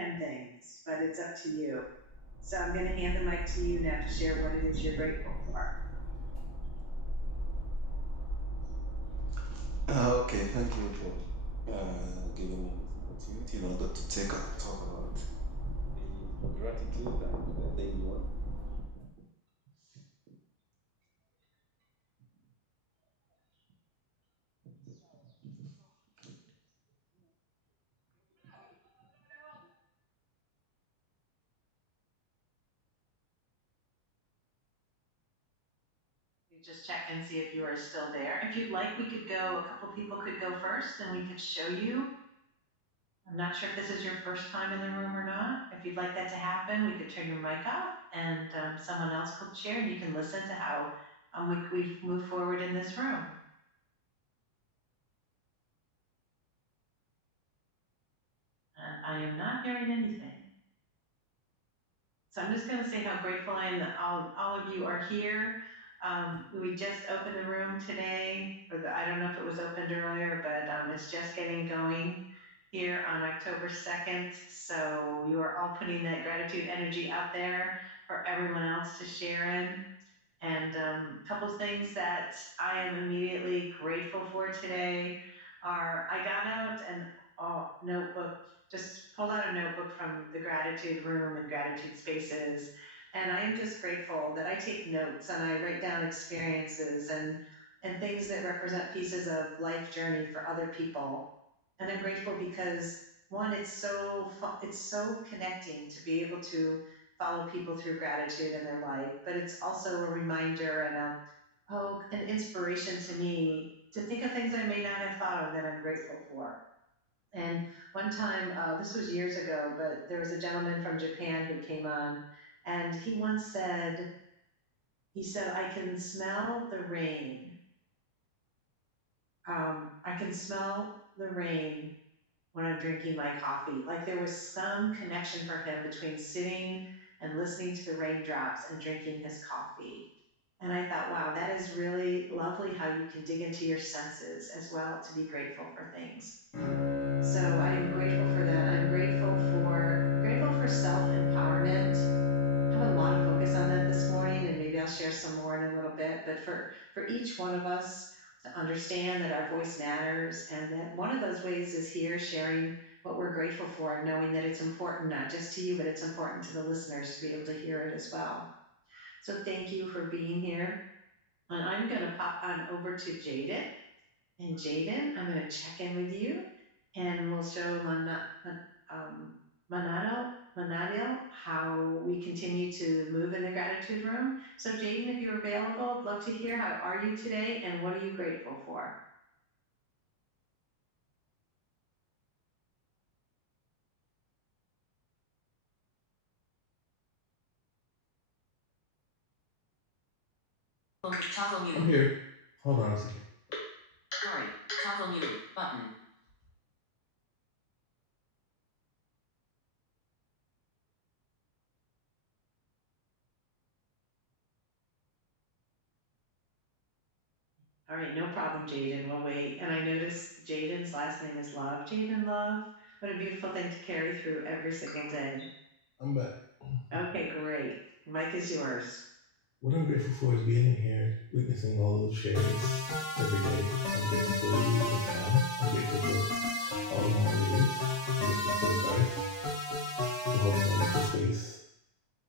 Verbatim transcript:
ten things, but it's up to you. So I'm going to hand the mic to you now to share what it is you're grateful for. Uh, okay, thank you for uh, giving me the opportunity in order to take a talk about the gratitude and the daily one. Just check and see if you are still there. If you'd like, we could go, a couple people could go first and we could show you. I'm not sure if this is your first time in the room or not. If you'd like that to happen, we could turn your mic off and um, someone else could share and you can listen to how um, we, we move forward in this room. And I am not hearing anything. So I'm just going to say how grateful I am that all, all of you are here. Um, we just opened the room today, or the, I don't know if it was opened earlier, but um, it's just getting going here on October second. So you are all putting that gratitude energy out there for everyone else to share in. And um, a couple of things that I am immediately grateful for today are I got out an oh, notebook, just pulled out a notebook from the gratitude room and gratitude spaces. And I am just grateful that I take notes and I write down experiences and, and things that represent pieces of life journey for other people. And I'm grateful because, one, it's so it's so connecting to be able to follow people through gratitude in their life, but it's also a reminder and a, oh, an inspiration to me to think of things I may not have thought of that I'm grateful for. And one time, uh, this was years ago, but there was a gentleman from Japan who came on. And he once said, he said, I can smell the rain. Um, I can smell the rain when I'm drinking my coffee. Like there was some connection for him between sitting and listening to the raindrops and drinking his coffee. And I thought, wow, that is really lovely how you can dig into your senses as well to be grateful for things. So I am grateful for that. I'm grateful for, grateful for self-empowerment. A lot of focus on that this morning, and maybe I'll share some more in a little bit, but for, for each one of us to understand that our voice matters, and that one of those ways is here sharing what we're grateful for, and knowing that it's important not just to you, but it's important to the listeners to be able to hear it as well. So thank you for being here. And I'm going to pop on over to Jaden. And Jaden, I'm going to check in with you, and we'll show Mana, um, Manado. Manadil, how we continue to move in the gratitude room. So Jaden, if you're available, I'd love to hear how are you today and what are you grateful for? Toggle mute. I'm here. Hold on a second. Sorry, toggle mute button. All right, no problem, Jaden. We'll wait. And I noticed Jaden's last name is Love. Jaden Love. What a beautiful thing to carry through every single day. I'm back. Okay, great. Mic is yours. What I'm grateful for is being in here, witnessing all those shares every day. I'm grateful for you and God. I'm grateful for all of my leaders. I'm grateful for life. The most wonderful space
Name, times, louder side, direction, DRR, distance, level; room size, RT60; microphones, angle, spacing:
voice 1, 0.0-1.8 2.4-5.7 36.6-42.0 43.2-53.3 58.7-60.4 62.3-79.8 80.4-87.0 87.4-88.3 88.7-101.2 101.8-102.9 103.3-111.1 111.7-113.6 113.9-116.5 117.3-124.1 125.1-127.5 129.4-130.8 131.1-131.9 132.5-140.0 140.6-146.3 146.6-146.7 147.2-152.0 152.7-158.3 158.5-168.4 168.9-170.7 171.5-173.6 174.4-176.4 176.9-178.2 178.4-178.5 178.9-179.3 179.7-180.2 180.5-188.9 217.9-225.4 226.9-227.7 228.1-229.0, right 1 dB, 50° right, -8 dB, 1.4 m, -35 dB
sound 1, 1.8-19.0, right 1 dB, 30° right, 0.9 m, -36 dB
voice 2, 4.2-5.3 9.3-11.3 11.6-15.3 15.7-18.6 19.0-19.1 19.9-20.0 20.3-20.4 24.8-25.1 25.4-25.7 26.2-26.3 28.4-28.7 29.3-29.6, right 3 dB, 75° right, 1 dB, 1.8 m, -38 dB
Bowed string instrument, 146.5-154.9, left 7 dB, 45° left, 1.1 m, -29 dB
voice 3, 201.0-202.1 202.6-203.2 203.5-203.6 204.1-205.9 225.4-225.5 226.0-226.3 226.6-226.8 229.6-232.8 233.2-237.9 238.2-239.2 239.9-241.6, left 4 dB, 80° left, -4 dB, 1.4 m, -30 dB
sound 2, 232.3-241.1, left 2 dB, 65° left, 0.7 m, -33 dB
4.2 x 4.0 x 2.7 m, 0.75 s
omnidirectional pair, 3.3 m